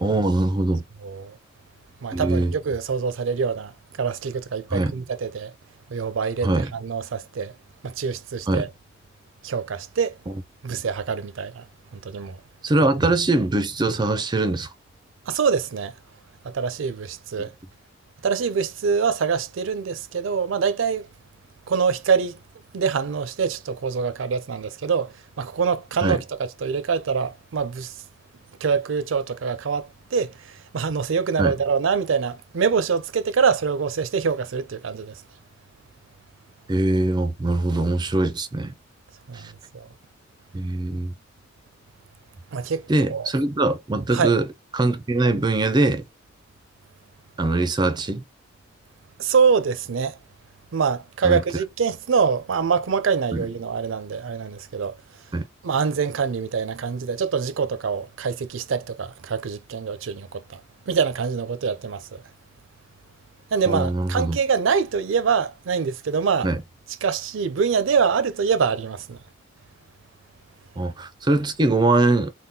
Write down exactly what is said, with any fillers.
ああ、なるほど。そう、まあ、多分よええ。く想像されるようなガラス器具とかいっぱいはい。組み立てて、溶媒入れてはい。反応させて、まあ、抽出しはい。て評価してお物性測るみたいな、本当にもう。それは新しい物質を探してるんですか？あ、そうですね。新しい物質。新しい物質は探してるんですけど、まあ大体この光で反応してちょっと構造が変わるやつなんですけど、まあ、ここの官はい。能器とかちょっと入れ替えたら、まあ、物教薬長とかが変わって、まあ、反応性良くなはい。るだろうなみたいな目星をつけてからそれを合成して評価するっていう感じですね。ええ、あ、なるほど。面白いですね。そうなんですよ。ええ。まあ、結で、構。それとは全はい。く関係ない分野で、あの、リサーチそうですね。まあ科されてる。学実験室の、まあ、あんま細かい内はい。容言うのはあれなんであれなんですけど、はい。まあ、安全管理みたいな感じでちょっと事故とかを解析したりとか、科学実験量中に起こったみたいな感じのことをやってます。なんでああ、まあなるほど。関係がないといえばないんですけど、まあはい。近しい分野ではあるといえばありますね。あ、それ月ごまん円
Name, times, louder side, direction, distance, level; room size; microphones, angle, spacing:
voice 1, 0.0-0.8 2.1-2.5 4.7-4.9 6.4-6.7 8.5-8.7 10.7-10.8 12.6-14.7 26.0-26.2 31.4-31.5 36.7-38.7 39.3-39.5 40.5-41.1 42.9-44.5 44.7-46.1 47.4-48.2 51.2-51.4 53.3-53.4 55.3-55.5 63.7-64.4 66.4-66.6 70.8-72.3, right 2 dB, 20° right, 0.4 m, -22 dB
voice 2, 1.0-1.4 2.0-5.5 5.9-7.5 7.8-8.7 9.4-10.2 10.6-11.7 11.9-12.4 15.3-15.9 16.4-17.5 18.2-21.1 21.7-22.4 22.7-28.0 28.6-35.2 39.3-39.9 42.5-42.8 43.1-43.3 44.1-44.4 49.2-50.2 50.7-54.9 55.6-62.2 63.5-66.5 67.0-69.2, right 6 dB, 80° right, 0.5 m, -25 dB
3.6 x 2.2 x 2.7 m
head